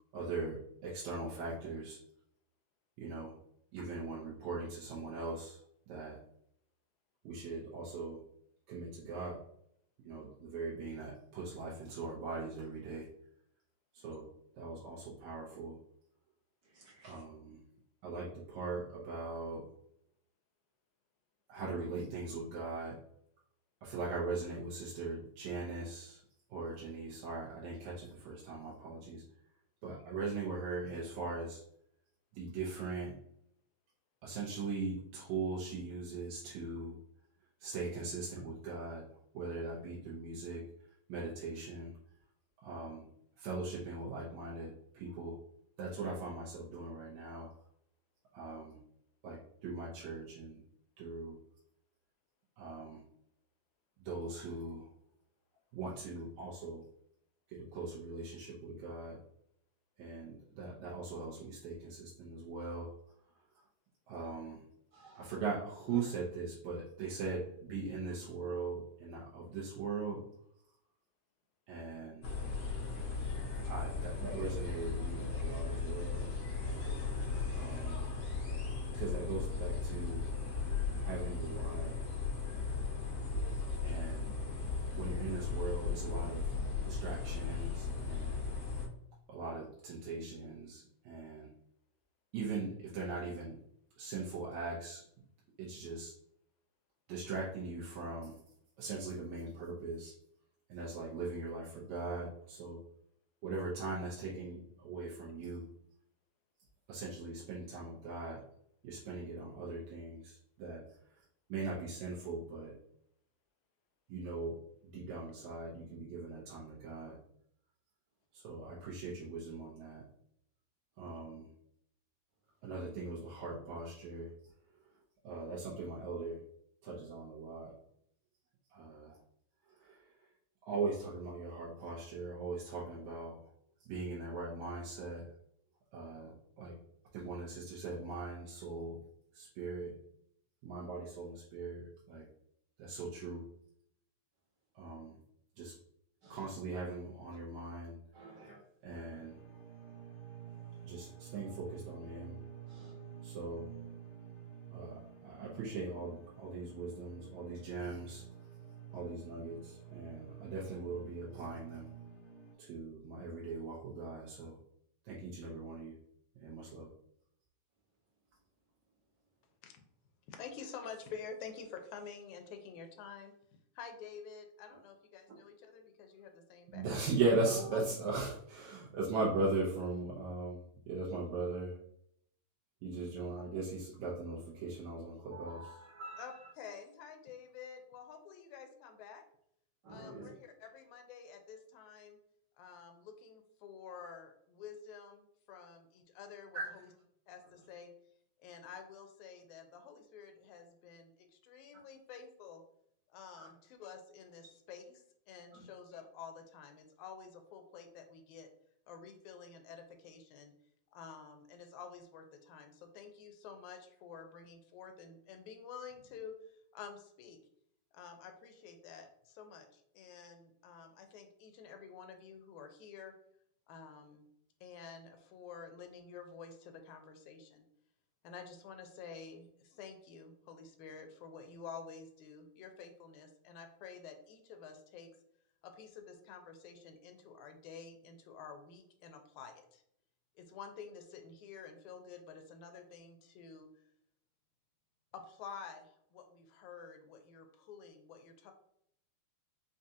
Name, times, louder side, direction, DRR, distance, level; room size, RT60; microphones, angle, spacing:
voice 1, 0.1-2.0 3.0-3.3 3.7-5.6 5.9-6.2 7.2-8.2 8.7-9.4 10.0-13.1 13.9-14.3 14.6-15.8 17.0-17.6 18.0-19.7 21.5-23.0 23.8-26.2 26.5-29.2 29.8-31.6 32.3-33.1 34.2-37.0 37.6-39.0 39.3-40.6 41.1-41.9 42.6-43.1 43.4-45.4 45.8-47.5 48.3-48.8 49.2-50.6 51.0-51.4 52.6-53.0 54.0-54.9 55.7-56.8 57.5-59.2 60.0-62.9 64.1-64.7 65.2-70.2 71.7-72.2 73.7-76.3 77.5-78.0 79.0-80.3 81.0-81.9 83.8-84.3 85.0-86.5 86.8-88.5 89.3-91.5 92.3-93.6 94.0-95.0 95.6-96.1 97.1-98.4 98.8-100.1 100.7-102.8 103.4-105.6 106.9-108.4 108.8-110.8 111.5-112.8 114.1-114.6 114.8-117.2 118.3-120.0 121.0-121.5 122.6-124.3 125.2-126.4 126.8-127.7 128.7-129.2 129.8-130.1 130.7-133.4 133.9-135.2 135.9-136.7 137.1-139.0 139.3-140.0 140.6-142.2 142.8-143.4 144.8-145.1 145.6-145.7 146.3-148.0 148.8-149.4 150.8-152.4 153.2-153.7 154.7-158.2 158.9-161.9 162.6-164.6 165.0-166.0 166.4-166.9 176.7-181.8 182.8-185.6, right 3 dB, 75° right, -6 dB, 2.1 m, -40 dB
voice 2, 16.7-17.2 64.9-65.3 65.9-66.0 146.2-146.4 148.1-148.6 152.7-152.9 177.4-177.6 185.3-186.5 189.8-190.3 196.5-196.7 203.4-203.5 205.5-205.6, right 2 dB, 60° right, -5 dB, 1.1 m, -47 dB
sound 1, 72.2-88.9, left 4 dB, 65° left, 1.7 m, -36 dB
sound 2, 148.9-162.5, right 9 dB, 45° left, 1.4 m, -50 dB
voice 3, 170.3-173.3 173.8-177.1 183.4-183.5 186.2-189.2 189.9-192.2 192.6-196.6 197.3-197.9 198.4-201.1 201.4-202.6 203.1-204.9 205.3-208.5 208.9-210.5 210.9-216.3 216.7-217.4 217.9-219.7 220.0-223.1 223.7-224.3 224.6-227.7 228.2-235.1 235.6-239.8 240.4-243.7 245.1-245.8 246.1-248.5, left 6 dB, 80° left, 6 dB, 2.0 m, -50 dB
5.3 x 2.4 x 2.7 m, 0.69 s
omnidirectional pair, 3.4 m